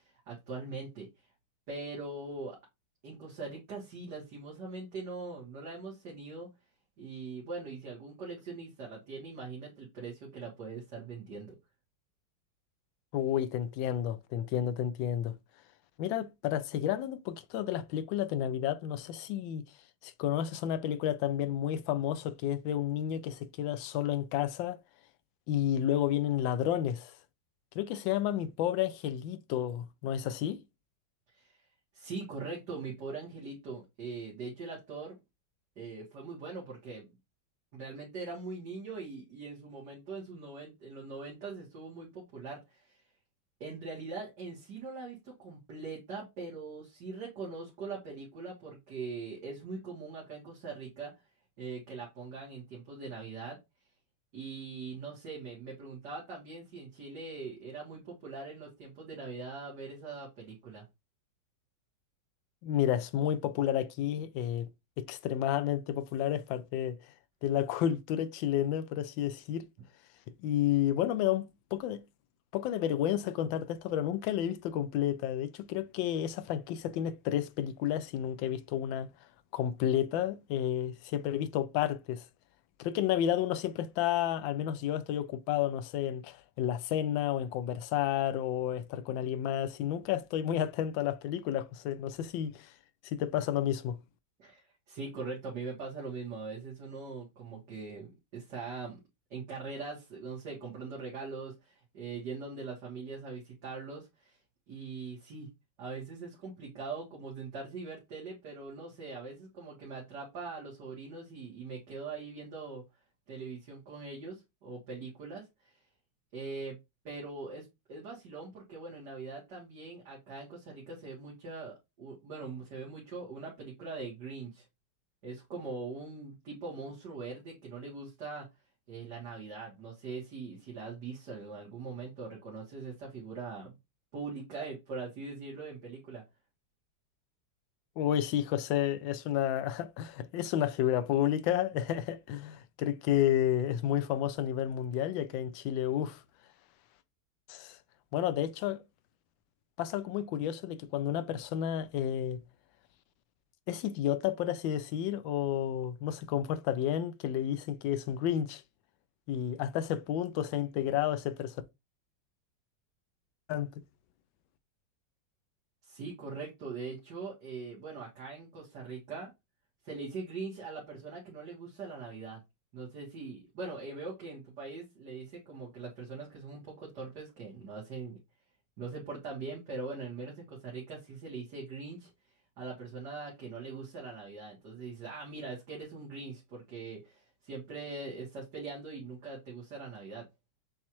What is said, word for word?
actualmente. Pero en Costa Rica sí, lastimosamente no, no la hemos tenido. Y bueno, y si algún coleccionista la tiene, imagínate el precio que la puede estar vendiendo. Uy, te entiendo, te entiendo, te entiendo. Mira, para seguir hablando un poquito de las películas de Navidad, no sé si, si conoces una película también muy famosa que es de un niño que se queda solo en casa y luego vienen ladrones. Creo que se llama Mi pobre angelito, ¿no es así? Sí, correcto, mi pobre angelito. Eh, de hecho, el actor eh, fue muy bueno porque realmente era muy niño y, y en su momento, en sus noven- en los noventas, estuvo muy popular. En realidad, en sí no la he visto completa, pero sí reconozco la película porque es muy común acá en Costa Rica eh, que la pongan en tiempos de Navidad. Y no sé, me, me preguntaba también si en Chile era muy popular en los tiempos de Navidad ver esa película. Mira, es muy popular aquí, eh, extremadamente popular, es parte de la cultura chilena, por así decir. Y bueno, me da un poco de, poco de vergüenza contarte esto, pero nunca la he visto completa. De hecho, creo que esa franquicia tiene tres películas y nunca he visto una completa. Eh, siempre he visto partes. Creo que en Navidad uno siempre está, al menos yo estoy ocupado, no sé, en, en la cena o en conversar o estar con alguien más y nunca estoy muy atento a las películas, José. No sé si, si te pasa lo mismo. Sí, correcto, a mí me pasa lo mismo. A veces uno como que está en carreras, no sé, comprando regalos, eh, yendo donde las familias a visitarlos. Y sí, a veces es complicado como sentarse y ver tele, pero no sé, a veces como que me atrapa a los sobrinos y, y me quedo ahí viendo televisión con ellos o películas. Eh, pero es, es vacilón porque, bueno, en Navidad también acá en Costa Rica se ve mucha, u- bueno, se ve mucho una película de Grinch. Es como un tipo monstruo verde que no le gusta eh, la Navidad. No sé si, si la has visto en algún momento, reconoces esta figura pública, eh, por así decirlo, en película. Uy, sí, José, es una, es una figura pública. Creo que es muy famoso a nivel mundial y acá en Chile, uff. Bueno, de hecho, pasa algo muy curioso de que cuando una persona eh, es idiota, por así decir, o no se comporta bien, que le dicen que es un Grinch. Y hasta ese punto se ha integrado ese personaje. Sí, correcto. De hecho, eh, bueno, acá en Costa Rica se le dice Grinch a la persona que no le gusta la Navidad. No sé si, bueno, eh, veo que en tu país le dice como que las personas que son un poco torpes, que no hacen, no se portan bien, pero bueno, al menos en Costa Rica sí se le dice Grinch a la persona que no le gusta la Navidad. Entonces dices, ah, mira, es que eres un Grinch porque siempre estás peleando y nunca te gusta la Navidad.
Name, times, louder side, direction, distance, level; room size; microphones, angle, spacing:
voice 1, 0.3-1.1 1.7-2.6 3.0-6.5 7.0-11.5 31.4-31.6 31.9-35.2 35.8-37.1 37.7-43.0 43.6-51.1 51.6-53.6 54.3-60.8 94.4-99.0 99.3-104.4 104.7-105.5 105.8-112.8 113.3-115.7 116.3-116.8 117.1-124.6 125.2-128.5 128.9-133.8 134.1-136.2 165.8-169.3 169.8-172.4 172.7-178.2 178.8-182.1 182.6-190.3, right 4 dB, 60° right, 2.0 m, -42 dB
voice 2, 13.1-15.3 16.0-19.6 20.0-24.8 25.5-27.2 27.7-30.6 62.6-64.7 65.0-67.0 67.4-69.7 70.4-72.0 72.5-79.1 79.5-82.2 82.8-92.7 93.0-94.0 138.0-146.2 147.5-147.8 148.1-148.8 149.8-152.4 153.7-158.6 159.3-161.6 163.5-163.8, left 11 dB, 80° left, 1.3 m, -31 dB
7.1 x 2.4 x 2.9 m
omnidirectional pair, 2.1 m